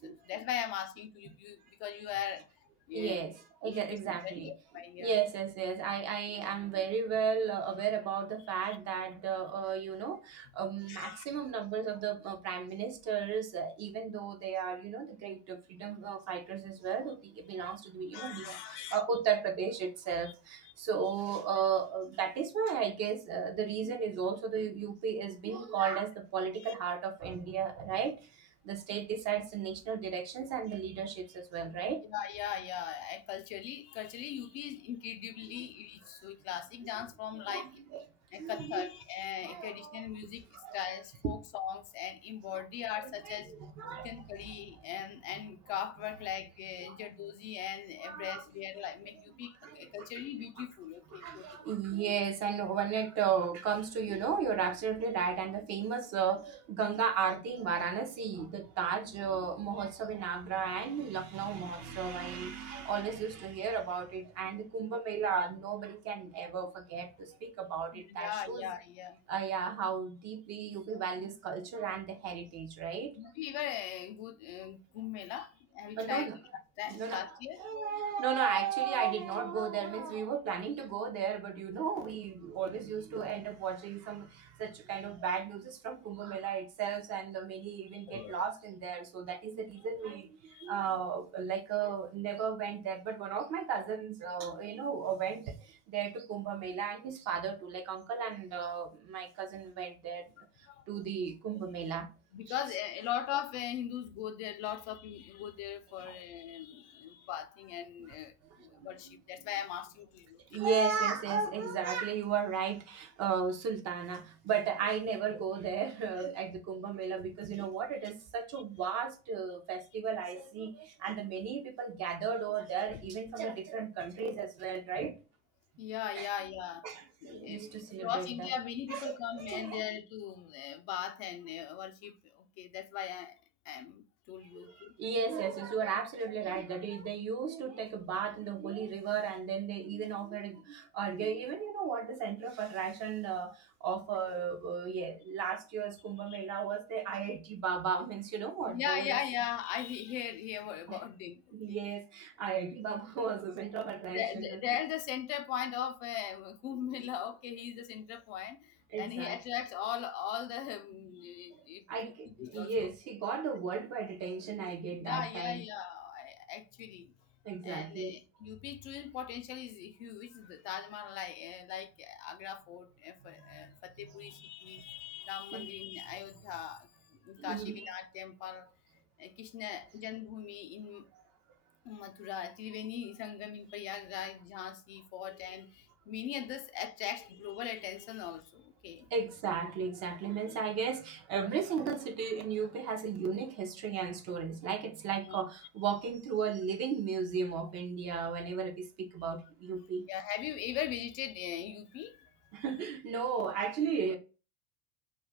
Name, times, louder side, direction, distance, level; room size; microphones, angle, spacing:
voice 1, 0.0-2.5 2.9-3.2 3.6-4.0 4.2-5.2 8.7-8.8 10.5-10.6 10.9-11.3 17.6-17.7 18.1-19.0 20.2-20.3 20.6-20.7 21.1-21.2 23.8-24.0 26.6-26.7 32.0-37.7 38.3-43.5 44.0-51.5 67.9-69.2 73.2-77.6 87.9-88.4 90.5-90.7 100.4-100.8 101.5-101.6 102.3-110.6 115.1-115.2 117.6-117.7 122.9-123.0 125.8-126.9 127.2-133.4 133.7-134.9 146.3-146.4 148.7-151.4 151.7-151.8 154.1-162.9 165.0-167.1 167.6-176.9 177.2-178.7 179.2-181.1 181.9-189.1 195.3-195.4 200.1-202.3, left 10 dB, 55° left, 0.5 m, -40 dB
voice 2, 2.9-3.3 3.6-4.5 5.0-32.0 37.5-38.0 38.3-38.9 39.4-40.0 40.6-40.8 43.0-44.1 46.8-47.0 48.0-48.4 49.6-50.1 50.6-50.7 51.1-68.6 69.3-73.1 76.0-76.3 76.9-77.2 77.6-100.3 100.9-102.1 102.5-102.6 106.0-106.1 108.7-109.2 110.5-125.1 126.2-126.3 126.8-128.5 128.9-129.8 134.5-149.2 150.9-151.0 151.5-154.6 158.9-159.3 161.5-161.6 161.9-165.6 167.4-168.2 173.2-173.6 174.0-174.1 175.5-175.6 177.4-177.9 189.1-200.0 202.5-204.2, right 7 dB, 40° right, 0.6 m, -35 dB
2.4 x 2.2 x 3.3 m
hypercardioid pair, 95°, 43 cm